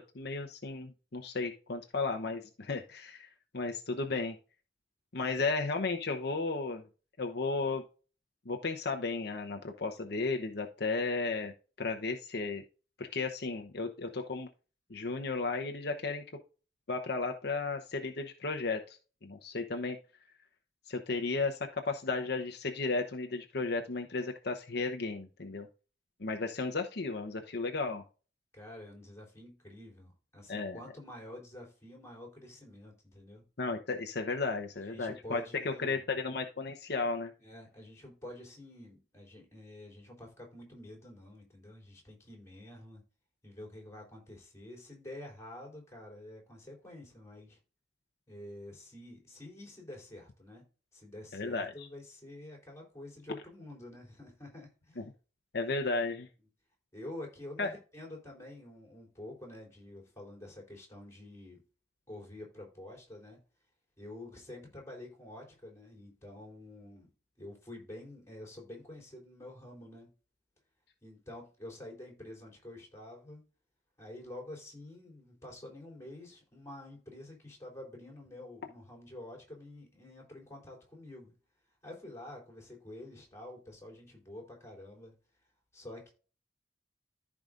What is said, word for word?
meio assim, não sei quanto falar, mas mas tudo bem. Mas é, realmente, eu vou eu vou vou pensar bem a na proposta deles, até pra ver se é porque, assim, eu eu tô como júnior lá e eles já querem que eu vá pra lá pra ser líder de projeto. Não sei também se eu teria essa capacidade já de ser direto um líder de projeto numa empresa que tá se reerguendo, entendeu. Mas vai ser um desafio, é um desafio legal. Cara, é um desafio incrível. Assim, É. quanto maior o desafio, maior o crescimento, entendeu? Não, isso é isso é verdade, isso A é gente verdade. Pode ser que eu pode, cresça ali numa exponencial, né. é, a gente não pode assim, a gente, a gente não pode ficar com muito medo não, entendeu? A gente tem que ir mesmo e ver o que que vai acontecer. Se der errado, cara, é consequência, mas é, se, se e se der certo, né? Se der É verdade. certo, vai ser aquela coisa de outro mundo, né? É verdade. Eu aqui, eu me É, arrependo também um, um pouco, né, de falando dessa questão de ouvir a proposta, né? Eu sempre trabalhei com ótica, né? Então eu fui bem, eh, eu sou bem conhecido no meu ramo, né? Então eu saí da empresa onde que eu estava, aí logo assim, não passou nem um mês, uma empresa que estava abrindo meu no ramo de ótica me entrou em contato comigo. Aí eu fui lá, conversei com eles, tal, o pessoal gente boa pra caramba. Só que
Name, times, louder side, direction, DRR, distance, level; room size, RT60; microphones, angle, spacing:
voice 1, 0.1-3.3 3.5-4.4 5.1-6.8 7.2-7.8 8.4-12.6 13.0-14.5 14.9-16.2 16.9-20.0 20.9-25.7 26.2-28.0 30.5-30.8 33.6-37.3 51.3-51.9 55.0-55.1 55.5-56.3 57.6-57.7, left 3 dB, 65° left, 4 dB, 0.9 m, -34 dB
voice 2, 28.5-33.4 34.8-36.0 37.4-43.0 43.4-47.6 48.3-50.6 50.9-55.0 56.9-61.6 62.1-63.4 64.0-67.1 67.4-70.1 71.0-73.4 74.0-81.3 81.8-85.1 85.7-86.1, left 1 dB, 15° left, 0 dB, 3.7 m, -48 dB
14.5 x 4.9 x 2.5 m, 0.35 s
head